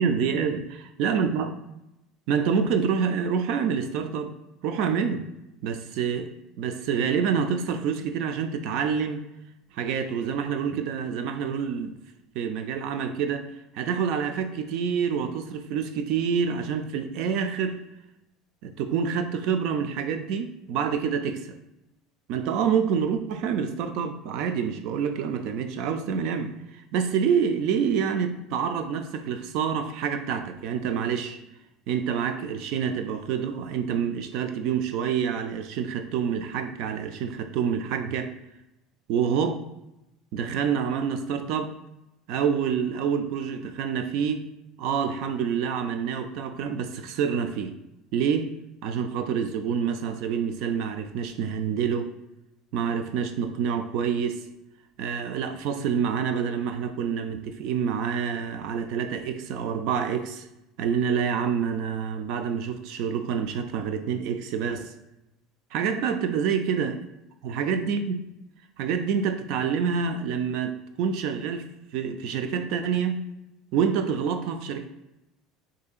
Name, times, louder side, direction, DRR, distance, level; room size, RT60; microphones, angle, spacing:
voice 1, 0.0-0.7 1.0-1.5 2.3-4.3 4.6-5.3 5.6-6.3 6.6-9.2 9.7-12.0 12.3-17.9 18.6-21.6 22.3-31.4 31.9-38.4 39.1-39.6 40.3-41.7 42.3-44.5 44.8-47.8 48.1-48.5 48.8-52.1 52.7-54.4 55.0-60.5 60.8-64.9 65.7-67.0 67.4-68.3 68.8-71.7 71.9-73.2 73.7-74.9, right 7 dB, 65° right, 8 dB, 0.4 m, -27 dB
6.4 x 2.7 x 2.4 m, 0.89 s
supercardioid pair, 110°, 0 cm